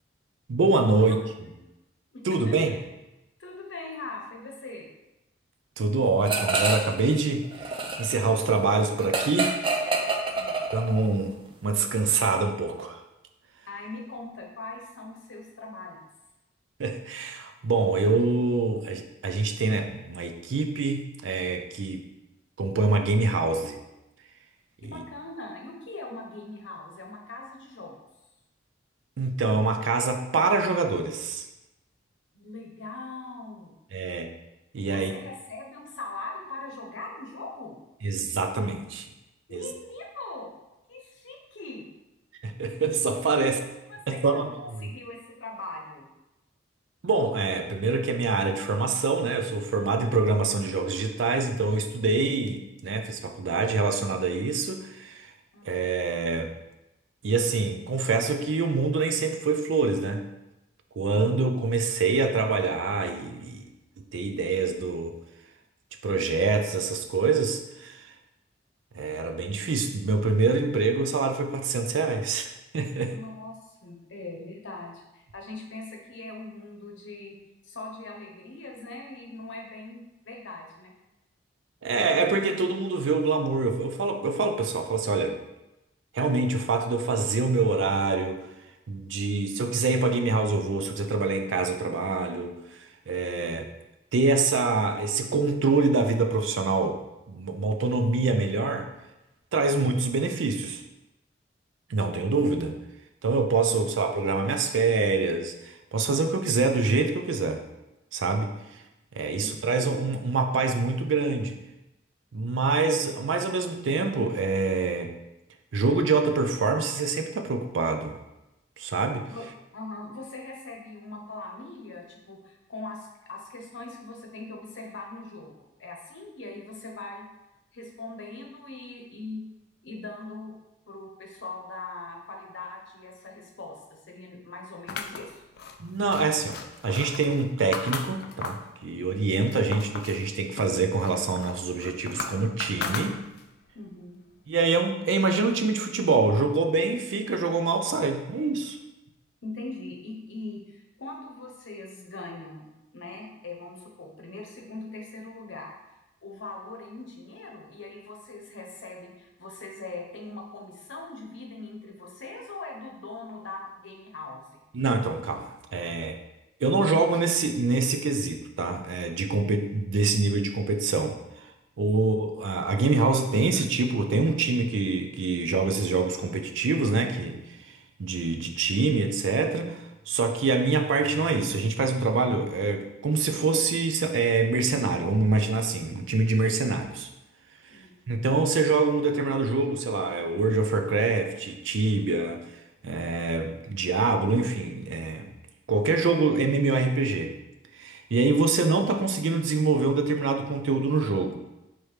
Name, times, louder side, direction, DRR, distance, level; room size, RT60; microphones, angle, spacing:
voice 1, 0.5-1.2 2.2-2.7 5.8-9.6 10.7-11.3 11.6-13.0 16.8-22.0 22.6-23.8 24.8-25.0 29.2-31.4 33.9-34.3 34.7-35.1 38.0-39.1 39.5-39.7 42.4-43.6 44.1-44.9 47.0-55.3 55.7-56.5 57.2-60.2 61.0-63.6 64.1-65.1 66.0-68.0 68.9-72.5 72.7-73.1 81.8-85.3 86.1-88.4 88.9-92.6 93.1-93.6 94.1-97.0 97.3-98.9 99.5-100.8 101.9-102.7 103.2-107.6 108.1-108.5 109.1-111.6 112.3-115.1 115.7-118.2 118.8-119.3 135.8-136.6 136.8-143.2 144.5-148.8 164.7-166.2 166.6-171.2 171.8-177.4 178.0-187.1 188.1-192.4 192.8-195.3 195.7-197.3 197.8-201.4, right 4 dB, 90° right, 5 dB, 0.4 m, -25 dB
voice 2, 2.1-2.8 3.4-4.9 10.3-10.5 13.7-16.0 24.8-28.0 32.3-33.7 34.9-37.8 39.5-40.5 40.9-41.9 43.9-44.5 44.8-46.1 55.5-55.8 61.0-61.4 73.1-77.4 77.6-80.9 93.2-93.6 103.7-103.8 109.1-109.8 119.3-119.4 119.7-127.3 127.7-129.4 129.8-130.5 130.9-135.4 143.7-144.2 149.4-164.6 187.7-188.0, left 3 dB, 90° left, 2 dB, 0.8 m, -41 dB
sound 1, 6.3-7.0 7.3-11.1, right 3 dB, 25° right, 0.4 m, -27 dB
sound 2, 134.9-138.7 139.1-140.2 140.6-143.6, left 5 dB, 55° left, 0.3 m, -36 dB
4.8 x 3.0 x 3.2 m, 0.94 s
head